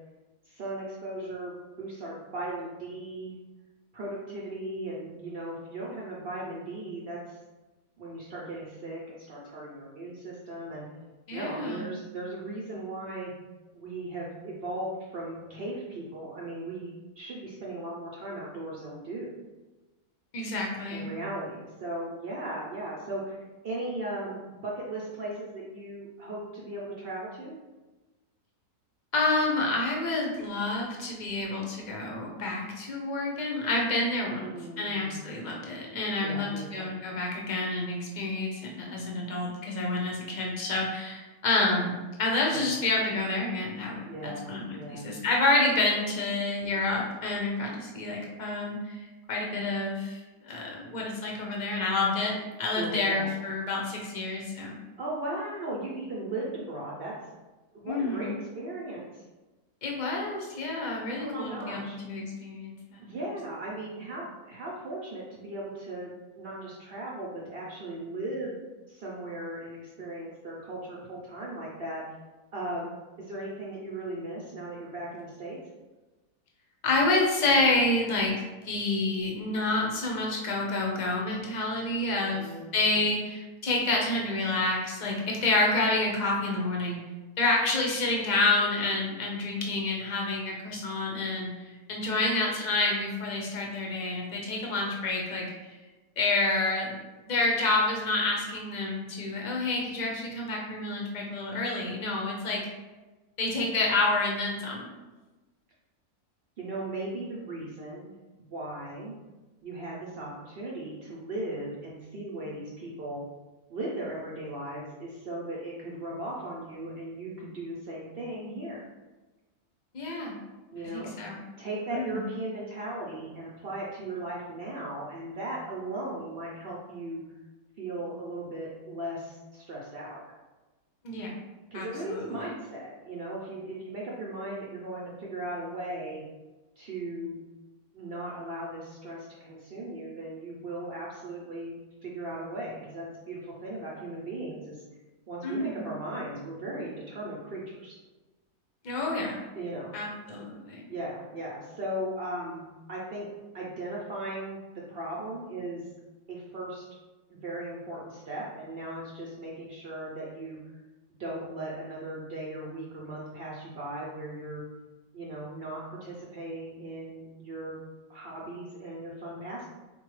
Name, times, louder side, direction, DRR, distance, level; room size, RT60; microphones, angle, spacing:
voice 1, 0.5-3.3 3.9-7.4 8.0-10.9 11.3-13.3 13.7-19.3 20.9-23.4 23.6-27.6 34.3-35.2 36.2-36.9 42.5-42.8 44.1-45.1 52.7-53.3 55.0-57.1 57.7-59.2 61.2-62.0 63.0-68.6 68.9-72.0 72.5-72.9 73.2-75.6 82.2-83.0 106.6-108.1 108.4-109.2 109.6-113.2 113.7-118.8 120.7-121.1 121.6-127.2 127.8-130.2 131.7-136.2 136.8-137.4 137.9-144.8 145.3-148.0 149.5-149.9 150.9-153.3 153.5-155.8 156.3-156.9 157.3-160.6 161.2-164.6 165.1-167.8 168.1-169.7, right 1 dB, 65° right, -4 dB, 0.5 m, -37 dB
voice 2, 11.3-11.9 20.3-21.1 29.1-52.3 52.6-54.8 57.9-58.4 59.8-63.1 76.8-78.4 78.6-87.0 87.4-91.5 91.9-95.8 96.2-102.6 103.4-104.9 119.9-120.3 120.9-121.4 121.9-122.2 131.0-131.3 131.7-132.5 145.4-145.8 148.8-149.4 149.9-150.9, left 2 dB, 50° left, -1 dB, 0.5 m, -29 dB
4.3 x 2.2 x 3.1 m, 1.2 s
omnidirectional pair, 1.6 m